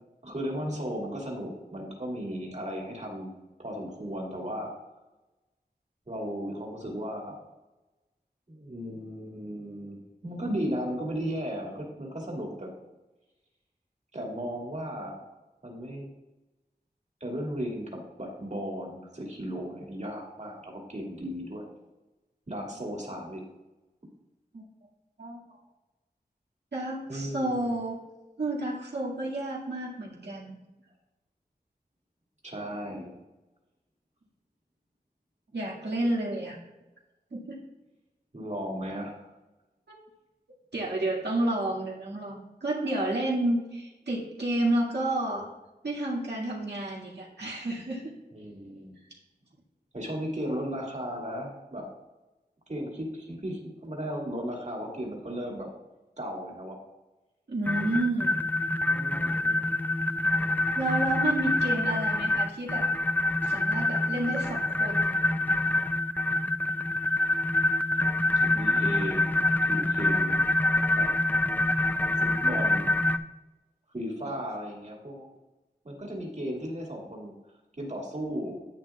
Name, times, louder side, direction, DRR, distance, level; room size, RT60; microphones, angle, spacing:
voice 1, 0.2-3.3 3.6-4.7 6.1-7.4 8.5-12.7 14.1-15.2 15.6-16.1 17.2-21.7 22.5-23.4 27.1-27.7 32.4-33.1 38.3-39.3 48.3-49.0 49.9-51.9 52.7-55.7 56.2-56.8 58.9-59.7 68.4-69.3 69.7-70.4 70.9-71.1 72.2-73.0 73.9-75.3 75.8-77.3 77.8-78.6, equal, 45° right, -1 dB, 2.1 m, -35 dB
voice 2, 26.7-28.0 28.4-30.5 35.5-36.6 37.3-37.6 40.7-45.5 45.8-48.0 57.5-58.3 60.7-62.9 63.4-65.1 72.4-72.6 74.2-74.3, right 1 dB, 85° right, -5 dB, 2.1 m, -30 dB
sound 1, 57.7-73.2, left 2 dB, 10° left, 0.5 m, -26 dB
10.5 x 8.4 x 2.4 m, 1.0 s
wide cardioid pair, 40°, 17 cm